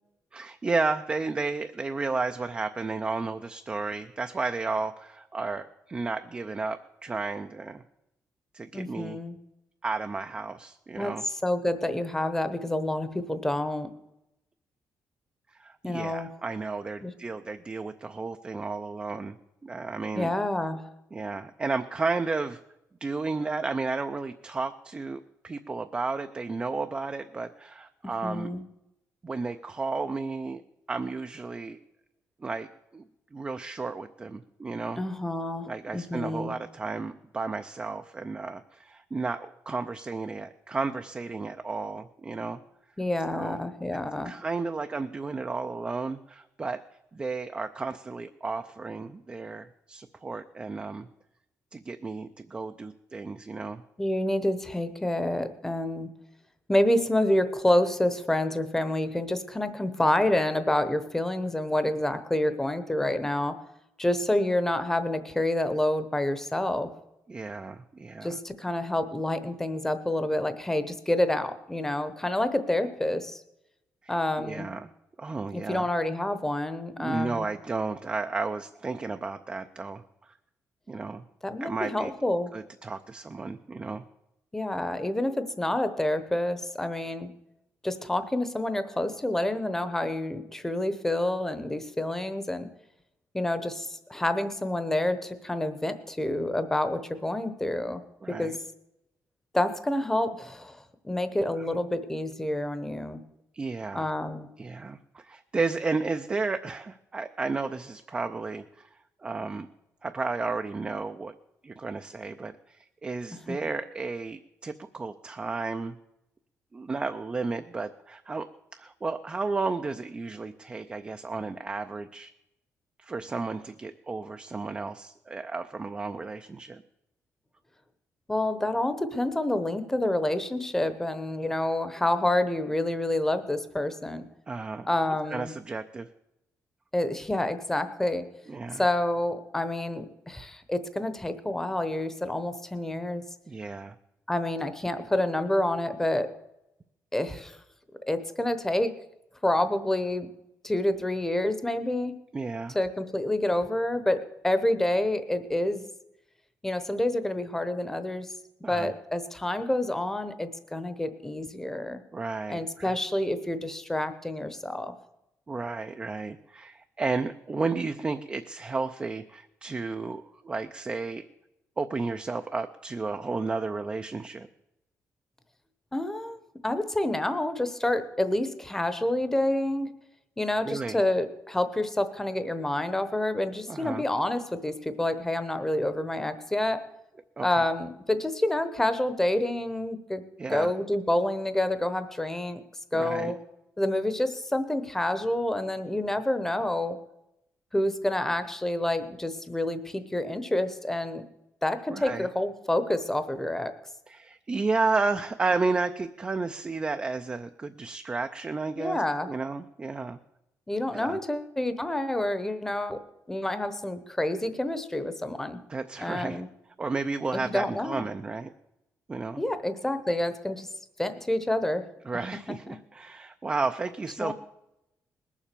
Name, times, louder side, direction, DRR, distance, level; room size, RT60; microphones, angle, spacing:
voice 1, 0.3-7.8 8.5-9.2 9.8-11.2 15.5-19.4 19.6-20.3 21.1-22.6 23.0-28.5 29.2-30.6 30.9-31.8 32.4-33.0 33.3-35.0 35.7-42.6 43.3-43.6 43.9-44.0 44.2-46.8 47.1-51.1 51.7-53.8 67.3-68.4 74.0-74.9 75.2-75.9 77.0-80.0 80.9-81.2 81.6-82.1 82.5-84.0 98.2-98.6 101.6-101.8 103.5-104.1 104.6-108.9 109.2-109.7 110.0-111.3 111.6-115.9 116.7-118.5 118.7-122.3 123.0-126.8 134.5-134.9 135.3-136.1 138.5-138.8 143.5-143.9 152.3-152.8 158.6-158.9 162.1-163.0 165.5-171.2 171.8-174.5 180.7-181.0 183.7-184.0 187.4-187.6 190.4-190.7 192.9-193.3 201.9-202.3 204.1-210.2 210.9-211.2 215.7-216.4 216.8-218.5 219.1-219.4 222.1-224.3, right 3 dB, 20° right, 7 dB, 0.5 m, -32 dB
voice 2, 8.7-9.4 11.0-13.9 15.8-16.3 17.0-17.1 20.2-20.8 28.2-28.6 35.0-35.7 35.9-36.5 43.0-44.3 54.0-56.1 56.7-63.5 64.0-66.9 68.2-73.4 74.1-74.7 75.5-77.5 81.4-82.5 84.5-87.3 87.8-92.7 93.3-98.0 98.3-98.6 99.5-103.2 103.9-104.5 113.5-113.6 128.3-134.3 134.8-135.5 136.9-138.2 138.7-143.2 144.3-146.3 147.1-147.6 148.1-148.9 149.4-150.3 150.6-152.1 152.7-155.8 156.6-158.3 158.7-162.0 162.5-164.9 175.9-179.9 180.4-186.8 187.4-190.2 190.5-192.6 192.9-193.4 193.8-197.0 197.7-201.2 201.6-203.7 208.8-209.3 210.7-213.0 213.3-215.6 216.0-216.5 217.3-218.0 219.4-220.7 221.0-221.8 222.7-222.8 224.2-224.3, left 1 dB, 5° left, 11 dB, 0.9 m, -28 dB
20.5 x 7.3 x 6.8 m, 0.88 s
cardioid pair, 170°, 6 cm